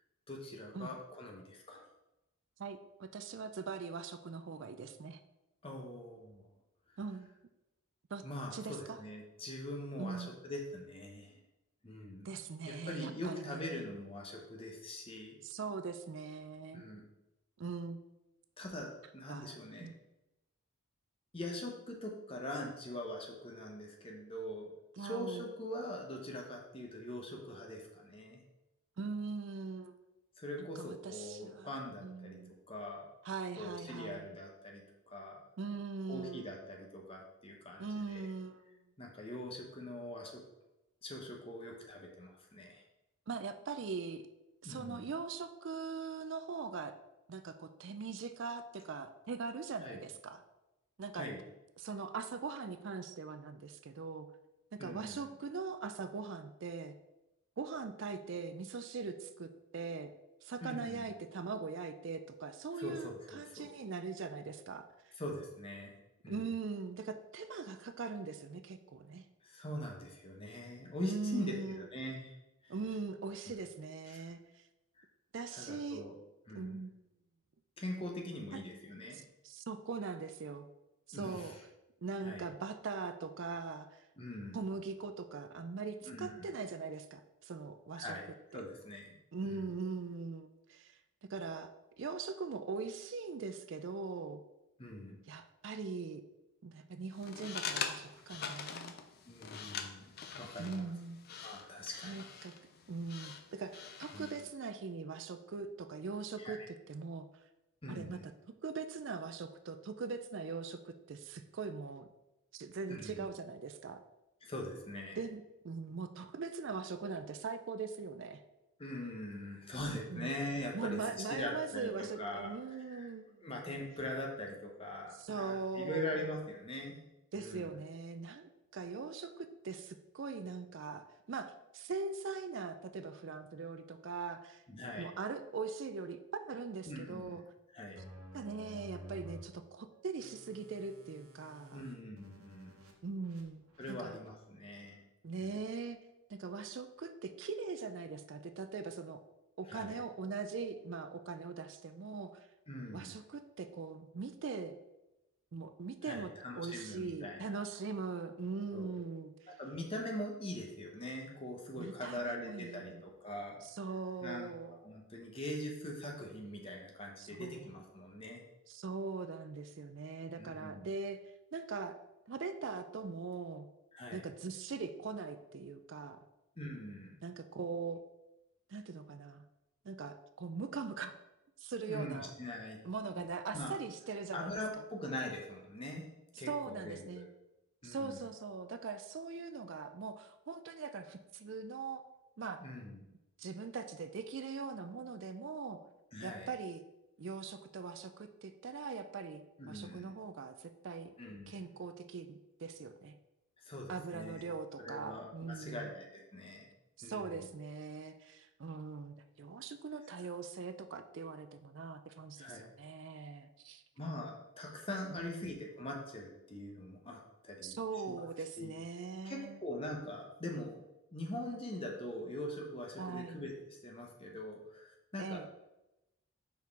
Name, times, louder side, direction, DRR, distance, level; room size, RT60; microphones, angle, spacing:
voice 1, 0.3-1.8 5.6-6.5 8.2-11.4 11.8-12.4 12.6-15.4 16.7-17.0 18.6-19.9 21.3-24.7 25.0-28.4 30.4-32.4 32.7-33.1 33.6-35.4 36.1-38.3 39.0-40.4 41.0-42.8 44.6-45.1 49.8-50.0 51.1-51.4 54.8-55.3 60.6-61.1 62.8-63.1 63.4-63.7 65.2-66.0 66.2-66.5 69.4-72.3 72.6-72.7 74.1-74.2 75.0-75.1 75.5-76.1 76.5-76.8 77.8-79.2 81.1-81.6 82.2-82.5 84.2-84.6 86.1-86.5 88.0-88.3 88.5-89.2 89.5-89.7 94.8-95.2 99.3-100.1 100.4-100.9 101.4-102.3 104.1-104.3 106.4-106.7 107.8-108.2 112.9-113.3 114.4-115.2 118.8-122.5 122.9-123.1 123.4-127.0 127.4-127.7 134.7-135.1 136.9-137.4 137.7-138.0 141.7-142.8 143.8-145.0 145.4-145.6 149.7-150.0 152.7-153.1 156.0-157.6 158.7-159.0 159.6-163.6 164.2-164.5 164.8-168.4 170.4-170.9 173.9-174.2 176.6-177.2 181.9-182.8 183.5-183.7 184.3-186.1 186.4-187.3 187.8-188.2 192.6-193.0 196.1-196.5 199.6-200.1 201.2-201.7 203.6-204.4 204.8-206.6 207.0-207.5 212.4-212.6 214.0-217.8 218.6-218.7 219.2-220.8 221.1-225.4, left 1 dB, 25° left, 1 dB, 1.0 m, -43 dB
voice 2, 2.6-5.2 7.0-7.3 8.1-8.2 8.5-9.0 10.0-10.3 12.2-13.9 15.4-16.8 17.6-18.0 19.3-19.9 25.0-25.5 29.0-30.0 30.6-32.5 33.2-34.4 35.6-36.5 37.8-38.7 43.3-44.2 44.6-46.9 47.3-50.4 51.0-51.3 51.8-54.3 54.7-56.9 57.6-60.1 60.4-65.1 66.3-69.3 71.0-71.9 72.7-74.4 75.3-76.0 76.5-76.9 78.5-78.6 79.1-80.7 81.1-81.5 82.0-84.0 84.5-88.2 88.5-88.6 89.3-91.7 92.0-94.4 95.3-96.2 96.6-98.9 100.6-101.2 102.0-102.5 102.9-107.3 107.9-108.2 108.6-112.1 112.5-114.0 115.2-118.4 119.9-120.4 120.7-123.8 125.2-126.3 127.3-134.6 134.9-137.4 138.3-141.8 143.0-143.6 143.9-144.2 145.2-146.0 146.3-149.2 149.6-152.5 152.9-154.7 155.5-159.5 161.8-163.0 163.6-164.8 167.2-167.7 168.7-171.2 171.5-172.0 172.3-173.7 174.1-176.2 177.2-178.0 178.7-179.5 179.8-181.1 181.6-182.3 182.8-184.5 186.4-187.3 187.8-192.1 192.4-192.6 193.4-195.8 196.2-196.8 197.2-201.1 201.5-203.1 203.9-205.9 207.0-213.8 215.1-215.5 217.6-219.6 223.0-223.4 225.2-225.5, right 4 dB, 55° right, 10 dB, 0.4 m, -41 dB
sound 1, 97.2-104.5, left 6 dB, 45° left, 0.5 m, -44 dB
sound 2, 137.9-139.4 139.9-142.9 143.2-143.4 143.7-143.9 144.2-144.3, equal, 90° right, 1.1 m, -53 dB
5.4 x 4.6 x 4.6 m, 0.95 s
head